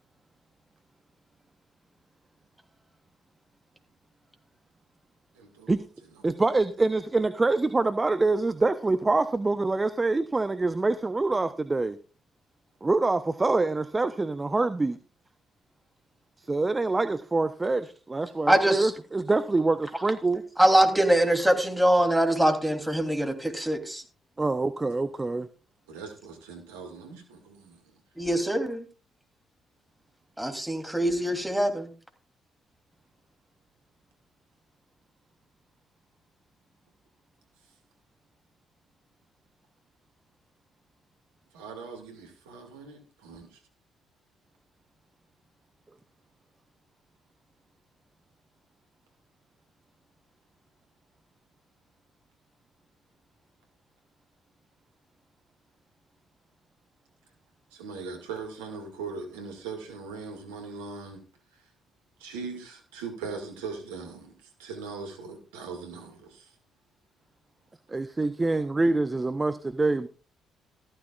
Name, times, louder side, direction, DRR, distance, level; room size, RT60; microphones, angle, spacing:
voice 1, 5.3-5.7 25.9-27.9 41.5-43.6 57.7-61.2 62.2-66.5, right 4 dB, 75° right, 3 dB, 2.1 m, -40 dB
voice 2, 6.2-12.0 12.8-15.0 16.4-20.4 24.4-25.5 67.9-70.1, right 3 dB, 25° right, 12 dB, 0.7 m, -25 dB
voice 3, 18.5-18.9 20.6-24.0 28.1-28.8 30.4-31.9, right 1 dB, 5° right, 4 dB, 3.1 m, -23 dB
14.0 x 13.0 x 2.4 m, 0.35 s
figure-of-eight pair, 45°, 0 cm